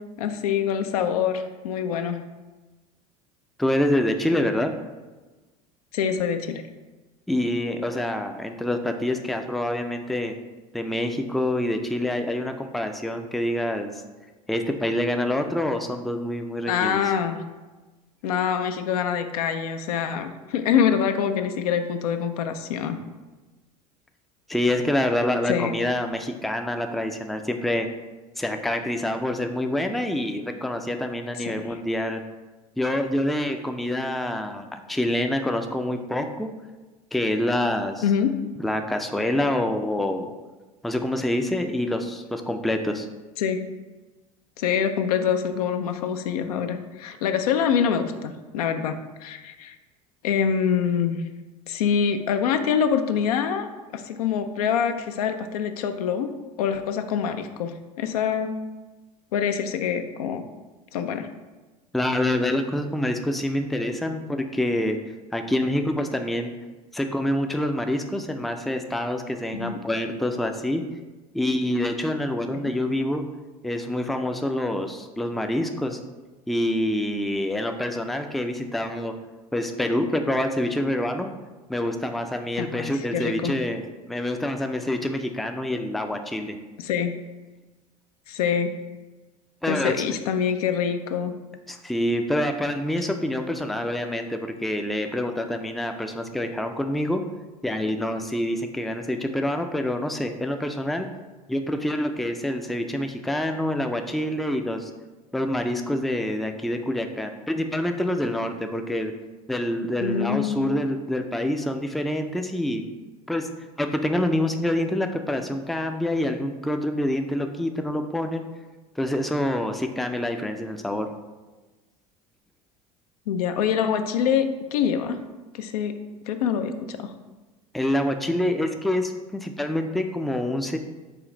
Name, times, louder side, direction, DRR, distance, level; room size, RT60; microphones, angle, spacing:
voice 1, 0.2-2.2 5.9-6.6 16.7-17.4 18.2-23.0 25.5-25.8 31.4-31.5 38.0-38.3 43.4-43.6 44.6-49.8 50.2-51.2 51.7-56.3 56.6-58.5 59.3-60.4 60.9-61.3 69.5-69.8 72.5-72.7 82.6-83.5 86.8-87.2 88.3-88.7 89.7-91.3 110.0-110.6 123.3-125.2 125.5-125.9 126.3-127.1, left 7 dB, 80° left, 8 dB, 0.4 m, -25 dB
voice 2, 3.6-4.7 7.3-10.3 10.7-13.9 14.5-17.0 24.5-27.9 28.4-32.2 32.8-36.5 37.1-38.0 38.6-40.3 40.8-43.1 61.9-65.0 65.3-66.5 66.9-70.8 71.3-73.2 73.6-76.0 76.5-79.1 79.5-81.3 81.7-86.5 89.6-89.9 91.7-97.2 97.6-101.1 101.5-104.9 105.3-109.1 109.5-112.8 113.3-113.5 113.8-118.4 119.0-121.1 127.7-130.8, left 1 dB, ahead, 6 dB, 0.3 m, -26 dB
5.0 x 2.5 x 3.8 m, 1.2 s
hypercardioid pair, 75°, 19 cm